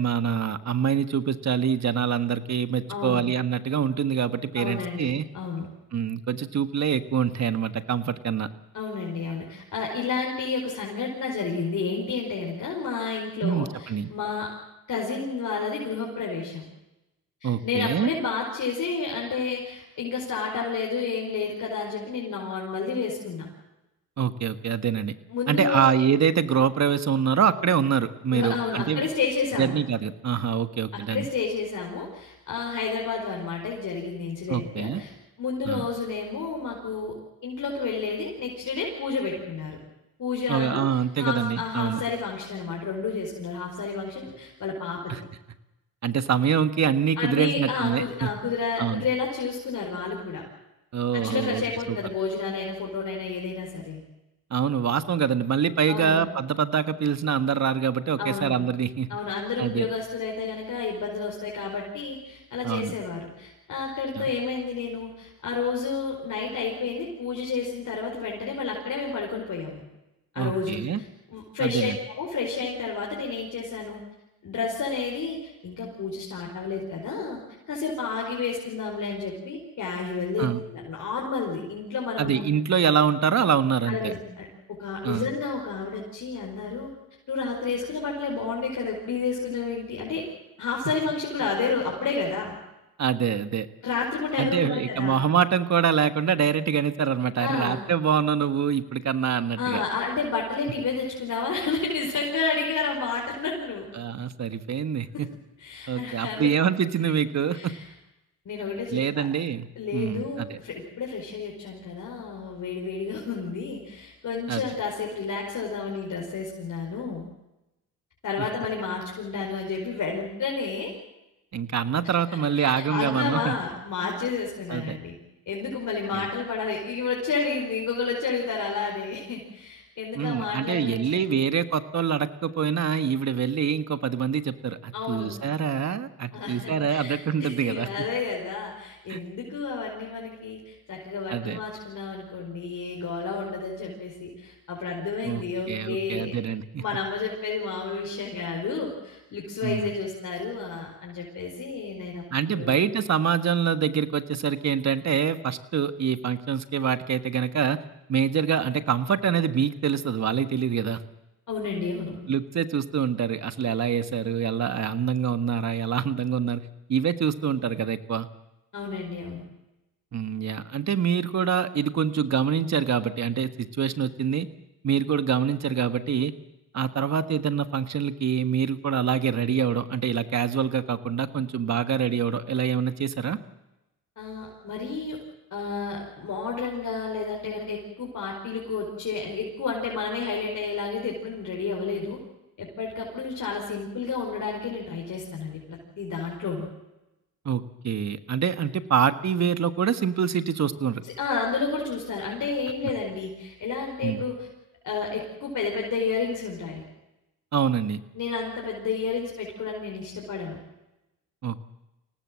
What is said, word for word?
మన అమ్మాయిని చూపించాలి, జనాలందరికీ మెచ్చుకోవాలి అవును. అన్నట్టుగా ఉంటుంది గాబట్టి పేరెంట్స్‌కి అవునండి. అవును. హ్మ్. కొంచెం చూపులే ఎక్కువుంటాయన్నమాట కంఫర్ట్ కన్నా. అవునండి. అవును. ఆహ్, ఇలాంటి ఒక సంఘటన జరిగింది. ఏంటి అంటే గనక మా ఇంట్లో హ్మ్. చెప్పండి. మా కజిన్ వాళ్ళది గృహప్రవేశం. ఓకే. నేనప్పుడే బాత్ చేసి అంటే ఇంక స్టార్ట్ అవ్వలేదు, ఏం లేదు కదా! అని చెప్పి నేను నార్మల్‌ది వేసుకున్నా. ఓకే. ఓకే. అదేనండి. ముందు అంటే ఆహ్, రోజు ఏదైతే గృహప్రవేశం ఉన్నారో అక్కడే ఉన్నారు గృహ మీరు. అవును. అంటే అక్కడే స్టే చేసాము. జర్నీ కాదు కదా! ఆహా! ఓకే. ఓకే. అక్కడే డన్. స్టే చేసాము. ఆహ్, హైదరాబాద్‌లో అన్నమాట ఇది జరిగింది ఇన్సిడెంట్. ఓకే. ముందు ఆ! రోజునేమో మాకు ఇంట్లోకి వెళ్ళేది. నెక్స్ట్ డే పూజ పెట్టుకున్నారు. పూజ ఓహ్! అను ఆ! అంతే హాఫ్ కదండీ. ఆహ్, హాఫ్ అవును. సారీ ఫంక్షన్ అన్నమాట. రెండు చేసుకున్నారు. హాఫ్ సారీ ఫంక్షన్ వాళ్ళ పాపది. అంటే సమయంకి అన్నీ అన్నీ ఆ! కుదిరేసినట్టుంది. కు ఆ! కుదిర అవును. కుదిరేలా చూసుకున్నారు వాళ్ళు కూడా. ఓహో! ఖర్చులో ఓకే. ఖర్చయిపోతుంది కదా! సూపర్. భోజనాలైనా, ఫోటోలైనా ఏదైనా సరే. అవును. వాస్తవం కదండీ. మళ్ళీ పైగా అవును. పద్ద పద్దాక పిలిసినా అందరూ రారు గాబట్టి ఒకేసారి అవును. అందరిని అవును. అందరూ అదే. ఉద్యోగస్తులైతే గనక ఇబ్బందులొస్తాయి కాబట్టి అలా అవును. చేసేవారు. ఆహ్, అక్కడితో యాహ్! ఏమైంది నేను ఆ రోజు నైట్ అయిపోయింది. పూజ చేసిన తర్వాత వెంటనే మళ్ళీ అక్కడే మేము పడుకొని పోయాము. ఆ ఓకే. రోజు. హ్మ్. ఫ్రెష్ అదేనండి. అయిపోయాము. ఫ్రెష్ అయిన తర్వాత నేనేం చేశాను, డ్రెస్ అనేది ఇంకా పూజ స్టార్ట్ అవ్వలేదు కదా! కాసేపు ఆగి వేసుకుందాంలే అని చెప్పి క్యాజువల్‌ది ఆ! ఏసుకున్నాను. నార్మల్‌ది. ఇంట్లో అది మనము ఇంట్లో ఎలా ఉంటారో అలా అలా ఉన్నారంతే. వేసి ఆహ్, ఒక ఆ! నిజంగా ఒక ఆవిడొచ్చి అన్నారు, "నువ్వు రాత్రి ఏసుకున్న బట్టలే బాగున్నాయి కదా! ఇప్పుడు ఇదేసుకున్నావేంటి?" అంటే హాఫ్ సారీ ఫంక్షన్ కూడా అదే రో అప్పుడే గదా! అదే. అదే. రాత్రి పూట అంటే ఎవరుండరు ఇక కదా! మొహమాటం కూడా లేకుండా డైరెక్ట్‌గా అనేసారనమాట. "అరె! ఆ! రాత్రే బాగున్నావు నువ్వు ఇప్పుడు కన్నా" ఆ! అన్నట్టుగా. అంటే బట్టలేంటి ఇవే తెచ్చుకున్నావా? అని నిజంగా అడిగారు ఆ మాట నన్ను. ఆ! సరిపోయింది. ఓకే. అప్పుడు అదే ఏమనిపించింది మీకు? నేనొకటే చెప్పా. లేదండి హ్మ్. లేదు అదే. ఫ్రె ఇప్పుడే ఫ్రెష్ అయ్యొచ్చాను కదా! వేడి వేడిగా ఉంది. కొంచెం అదే. కాసేపు రిలాక్స్ అవుదామని ఈ డ్రెస్ ఏసుకున్నాను. తర్వాత మళ్ళీ మార్చుకుంటాను అని చెప్పి వెంటనే ఇంక అన్న తర్వాత మళ్ళీ ఆగంగా మనం. అన్నామా అదే. మార్చేసేసుకున్నానండి. ఎందుకు మళ్ళీ యాహ్! మాటలు పడాలి. ఈమొచ్చి అడిగింది. ఇంకొకళ్ళొచ్చి అడుగుతారు అలానే. ఎందుకు ఆ హ్మ్. అంటే మాటలన్నీ ఎళ్లి వచ్చినాయి. వేరే కొత్తోళ్ళు అడగకపోయినా ఈవిడ వెళ్లి ఇంకో పది మందికి చెప్తారు. "అది అవును. చూసారా? అటు చూసారా?" అన్నట్టుంటుంది గదా! అదే గదా! ఎందుకు అవన్నీ మనకి చక్కగా బట్టలు అదే. మార్చుకున్నామనుకోండి, ఏ గోల ఉండదని చెప్పేసి. అప్పుడు అర్థమైంది. ఓకే. ఓకే. ఓకే. అదేనండి. మన అమ్మ చెప్పేది మామూలు విషయం గాదు. లుక్స్ హ్మ్. వైజే చూస్తున్నారు ఆహ్, అని చెప్పేసి అంటే నేనప్పుడు బయట సమాజంలో దగ్గరికొచ్చేసరికి ఏంటంటే, ఫస్ట్ ఈ ఫంక్షన్స్‌కి వాటికైతే గనక మేజర్‌గా అంటే కంఫర్ట్ అనేది మీకు తెలుస్తది. వాళ్ళకి తెలీదు గదా! అవునండి. అవును. లుక్సే చూస్తూ ఉంటారు. అసలు ఎలా ఏశారు? ఎలా అందంగా ఉన్నారా? ఎలా అందంగా ఉన్నారు? ఇవే చూస్తూ ఉంటారు కదా ఎక్కువ. అవునండి. అవును. హ్మ్. యాహ్! అంటే మీరు కూడా ఇది కొంచెం గమనించారు కాబట్టి, అంటే సిట్యుయేషనొచ్చింది. మీరు కూడా గమనించారు కాబట్టి, ఆ తర్వాత ఏదన్నా ఫంక్షన్‌లకి మీరు కూడా అలాగే రెడీ అవ్వడం, అంటే ఇలా క్యాజువల్‌గా కాకుండా కొంచెం బాగా రెడీ అవ్వడం ఇలా ఏమన్నా చేశారా? ఆహ్, మరీ ఆహ్, మోడర్న్‌గా లేదంటే గనక ఎక్కువ పార్టీలకు వచ్చే ఎక్కువ అంటే మనమే హైలైట్ అయ్యేలాగా అయితే ఎప్పుడు నేను రెడీ అవ్వలేదు. ఎప్పటికప్పుడు చాలా సింపుల్‌గా ఉండడానికే నేను ట్రై చేస్తానండి ప్రతి దాంట్లోనూ. ఓకే. అంటే, అంటే పార్టీ వేర్‌లో కూడా సింపుల్‌సిటీ చూస్తున్నారు. సి ఆ! అందులో కూడా చూస్తారు. అంటే ఏం లేదండి. ఎలా అంటే హ్మ్. ఇప్పుడు ఆహ్, ఎక్కువ పెద్ద పెద్ద ఇయర్ రింగ్స్ ఉంటాయి. అవునండి. నేనంత పెద్ద ఇయర్ రింగ్స్ పెట్టుకోవడానికి నేను ఇష్టపడను. ఓకే.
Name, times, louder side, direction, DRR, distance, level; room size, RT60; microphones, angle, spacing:
voice 1, 0.0-5.2 5.9-8.5 13.4-14.1 17.4-18.1 24.2-25.1 25.5-29.1 29.6-31.3 34.5-35.0 35.6-35.9 40.5-42.0 45.1-45.2 46.0-48.3 48.8-49.0 50.9-51.6 51.9-52.0 54.5-59.1 59.6-59.9 62.6-62.9 64.2-64.3 70.4-71.0 71.6-72.0 80.4-80.6 82.2-84.1 85.0-85.3 93.0-93.7 94.4-99.8 104.0-105.3 105.9-107.8 108.9-109.7 109.9-110.6 114.5-114.6 118.4-118.5 121.5-123.5 124.7-125.0 126.1-126.3 130.1-138.1 139.1-139.2 141.3-141.6 145.2-146.8 149.6-149.9 152.3-157.8 158.1-161.0 162.3-166.6 166.9-168.3 170.1-174.5 174.8-176.3 176.7-183.4 197.4-201.0 204.0-204.2 207.5-208.0 211.4-211.6, right 8 dB, 50° right, 13 dB, 1.6 m, -25 dB
voice 2, 2.9-3.2 4.6-5.1 5.3-5.7 8.7-14.5 14.9-16.6 17.4-23.5 25.3-25.9 28.3-29.7 30.9-35.1 35.4-37.2 37.4-39.8 40.2-45.2 47.2-50.4 51.1-54.0 55.9-56.2 58.2-58.6 59.1-69.8 70.3-74.0 74.4-77.4 77.7-82.4 83.9-86.9 87.3-90.3 90.6-92.5 93.8-95.1 97.4-97.8 99.6-103.9 105.1-105.2 105.6-106.5 107.5-107.8 108.4-109.3 109.8-117.3 118.2-120.9 122.6-125.1 125.5-131.4 134.9-135.4 136.3-146.4 146.8-152.2 152.5-152.7 161.5-162.2 168.7-169.4 184.2-185.2 185.5-192.2 192.6-196.6 201.0-204.5 204.8-206.8 208.1-210.6, left 5 dB, 55° left, -1 dB, 5.0 m, -30 dB
25.0 x 18.0 x 7.6 m, 0.95 s
supercardioid pair, 70°, 35 cm